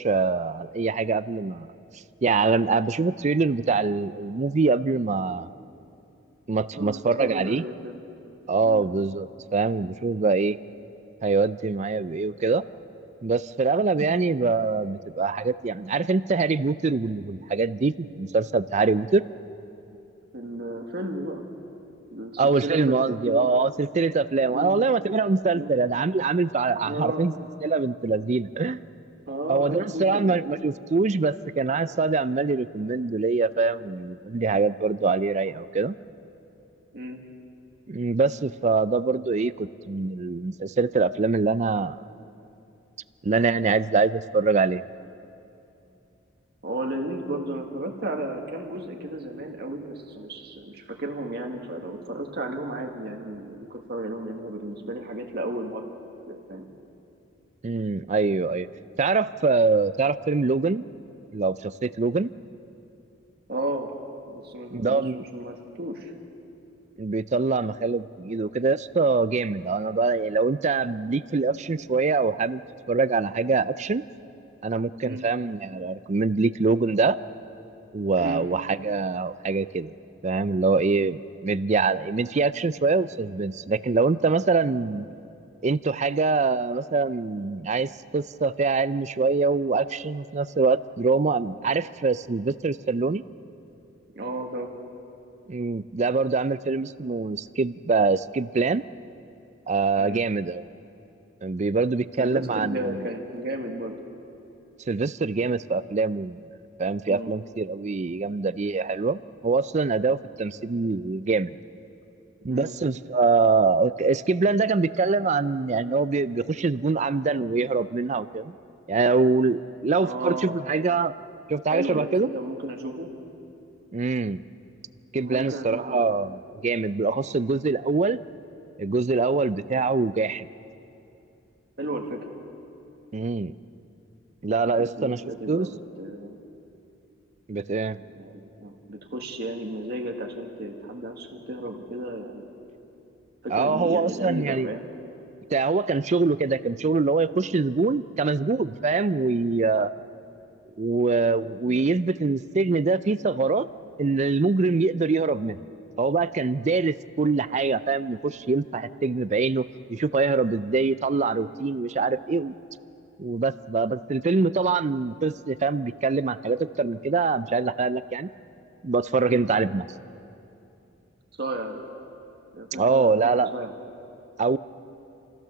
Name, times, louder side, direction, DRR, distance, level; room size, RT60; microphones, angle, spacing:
voice 1, 0.0-1.7 2.2-5.5 6.5-7.6 8.5-10.6 11.2-12.6 13.2-19.2 22.4-27.3 27.6-28.8 29.5-35.9 37.9-42.0 43.2-44.8 57.6-58.7 59.0-60.8 61.3-62.3 64.7-65.2 67.0-72.6 72.9-74.0 74.6-77.2 77.9-79.9 80.2-85.1 85.6-93.2 95.5-98.8 99.7-100.6 101.4-103.0 104.9-106.4 106.8-111.6 112.4-118.5 118.9-121.1 121.5-122.3 123.9-124.4 125.1-128.2 128.8-130.5 133.1-133.5 134.4-135.2 135.5-135.7 137.5-138.0 143.5-144.7 145.5-149.9 150.8-153.7 154.0-155.6 156.0-159.6 159.9-162.5 163.2-168.3 168.8-169.8 172.7-173.5 174.4-174.6, right 4 dB, 35° right, 16 dB, 0.4 m, -24 dB
voice 2, 6.7-8.0 8.6-8.9 14.0-14.2 20.3-21.4 22.1-23.5 24.5-24.7 25.5-25.7 26.8-27.2 29.3-30.5 36.9-37.2 46.6-55.8 56.3-56.7 63.5-63.9 64.3-66.1 75.1-75.3 78.2-78.4 94.2-94.8 100.0-100.2 102.2-104.0 107.1-107.3 112.5-112.7 120.0-120.6 121.7-123.1 125.2-126.1 131.8-132.3 134.8-136.4 138.0-142.5 143.4-144.8 169.3-169.5 171.4-171.8 172.5-173.7, right 1 dB, 50° right, 2 dB, 1.7 m, -33 dB
28.5 x 15.5 x 6.9 m, 2.8 s
head